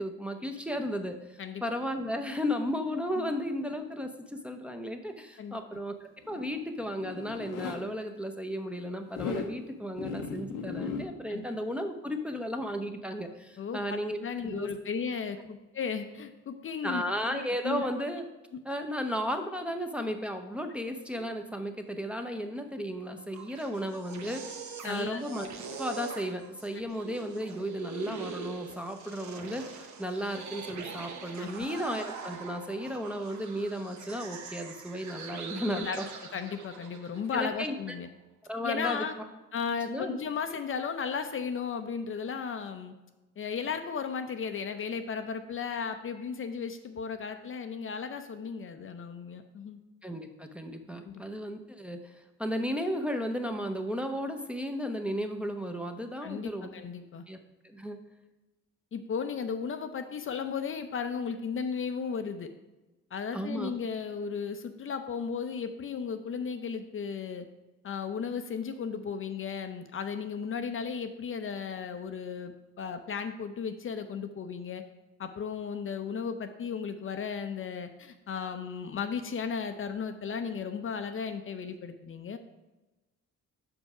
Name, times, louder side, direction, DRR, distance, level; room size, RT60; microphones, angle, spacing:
voice 1, 0.0-5.9 6.3-14.2 14.4-14.7 16.8-18.2 18.6-24.4 24.8-25.5 25.8-36.1 37.3-37.7 38.4-39.0 39.9-40.2 50.0-52.1 52.4-56.8 57.3-57.4 57.6-58.0 63.3-63.7, equal, 5° right, 4 dB, 0.7 m, -34 dB
Zipper (clothing), 6.2-7.8 9.1-9.5 10.0-11.0, left 5 dB, 85° left, 0.8 m, -36 dB
voice 2, 13.6-17.0 17.3-17.9 18.5-18.6 21.2-21.3 24.8-25.2 31.4-31.7 35.7-36.0 36.3-38.1 38.6-39.1 39.5-42.9 43.4-49.8 51.0-51.2 56.2-57.2 58.9-62.5 63.1-67.5 67.8-74.8 75.2-82.4, left 6 dB, 45° left, 8 dB, 0.6 m, -35 dB
sound 1, 23.2-37.3, right 5 dB, 70° right, 1.0 m, -43 dB
6.1 x 5.3 x 4.9 m, 1.1 s
cardioid pair, 90°, 30 cm